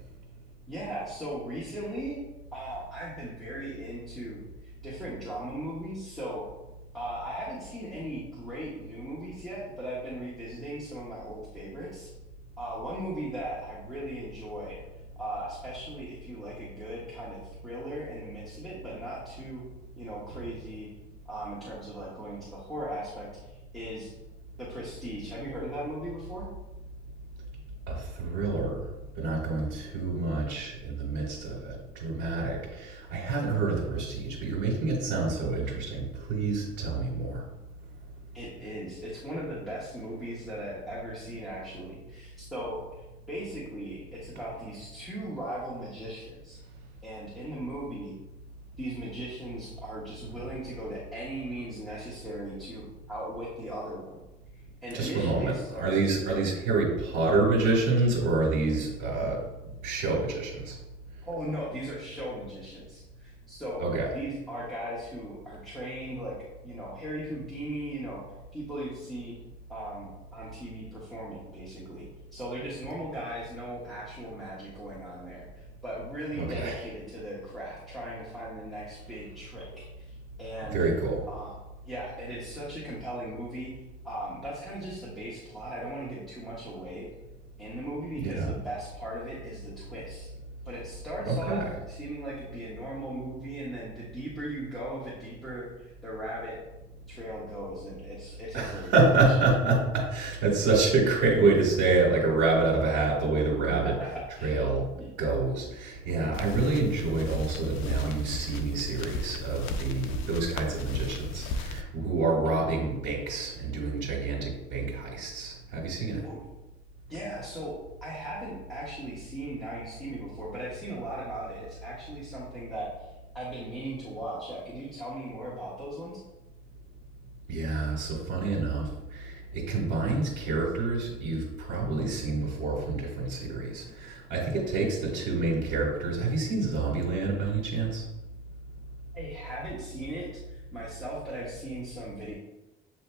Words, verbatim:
Yeah, so recently, uh, I've been very into different drama movies. So uh, I haven't seen any great new movies yet, but I've been revisiting some of my old favorites. Uh, one movie that I really enjoy, uh, especially if you like a good kind of thriller in the midst of it, but not too, you know, crazy um, in terms of like going into the horror aspect, is The Prestige. Have you heard of that movie before? A thriller, but not going too much in the midst of it. Dramatic. I haven't heard of The Prestige, but you're making it sound so interesting. Please tell me more. It is. It's one of the best movies that I've ever seen, actually. So basically, it's about these two rival magicians. And in the movie, these magicians are just willing to go to any means necessary to outwit the other one. And just for a moment, are these are these Harry Potter magicians or are these uh, show magicians? Oh no, these are show magicians. So okay. These are guys who are trained, like, you know, Harry Houdini, you know, people you see um, on T V performing, basically. So they're just normal guys, no actual magic going on there, but really okay. dedicated to their craft, trying to find the next big trick. And very cool. Uh, yeah, it is such a compelling movie. Um, that's kind of just the base plot. I don't want to give too much away in the movie because yeah. the best part of it is the twist. But it starts okay. off seeming like it'd be a normal movie, and then the deeper you go, the deeper the rabbit trail goes, and it's it's. That's such a great way to say it, like a rabbit out of a hat. The way the rabbit trail goes. Yeah, I really enjoyed also the Now You See Me series of the those kinds of magicians who are robbing banks and doing gigantic bank heists. Have you seen it? Yeah, so I haven't actually seen Now You See Me before, but I've seen a lot about it. It's actually something that I've been meaning to watch. Uh, could you tell me more about those ones? Yeah, so funny enough, it combines characters you've probably seen before from different series. I think it takes the two main characters. Have you seen Zombieland by any chance? I haven't seen it myself, but I've seen some videos.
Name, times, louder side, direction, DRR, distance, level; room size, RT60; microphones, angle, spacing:
voice 1, 0.7-2.2 2.5-6.4 6.9-12.1 12.6-14.8 15.2-19.6 20.0-20.9 21.2-24.1 24.6-26.5 38.3-46.6 47.0-48.1 48.8-54.2 54.8-55.8 61.2-63.8 64.1-66.3 66.6-68.2 68.5-69.3 69.7-72.1 72.3-80.8 81.3-81.5 81.8-83.7 84.0-87.1 87.6-90.3 90.6-96.6 97.1-98.9 103.7-104.6 105.0-105.1 116.2-116.4 117.1-117.7 118.0-126.2 139.1-142.3, right 1 dB, ahead, -8 dB, 1.4 m, -38 dB
voice 2, 27.9-28.8 29.1-37.4 54.9-59.4 59.8-60.7 63.8-64.1 76.4-76.8 80.7-81.2 88.2-88.5 91.3-91.6 98.5-103.9 104.4-104.8 105.2-116.2 127.5-138.0, right 3 dB, 70° right, -5 dB, 1.6 m, -27 dB
sound 1, 106.3-111.8, left 2 dB, 75° left, 0.5 m, -35 dB
8.2 x 2.9 x 2.2 m, 1.0 s
supercardioid pair, 90°, 20 cm